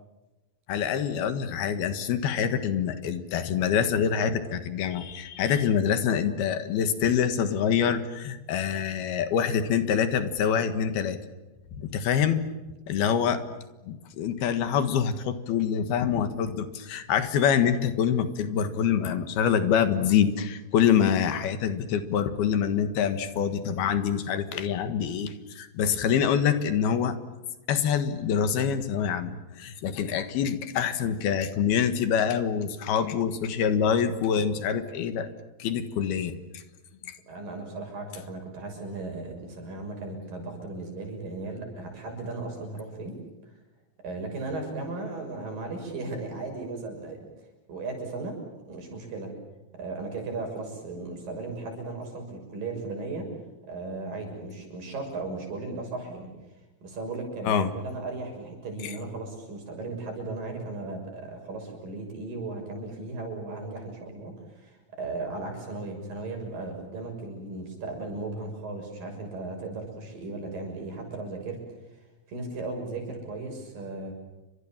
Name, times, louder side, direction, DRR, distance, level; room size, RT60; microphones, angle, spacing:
voice 1, 0.7-11.2 11.8-12.4 12.9-13.4 13.8-27.2 27.7-35.3 35.6-36.6 37.0-37.2 57.5-57.7 58.8-58.9, left 8 dB, 75° left, 10 dB, 3.5 m, -25 dB
voice 2, 37.3-43.2 44.0-47.2 47.7-49.3 49.8-53.3 53.7-56.3 56.8-71.6 71.9-74.1, right 3 dB, 60° right, 3 dB, 8.1 m, -36 dB
30.0 x 25.0 x 7.3 m, 1.1 s
omnidirectional pair, 4.5 m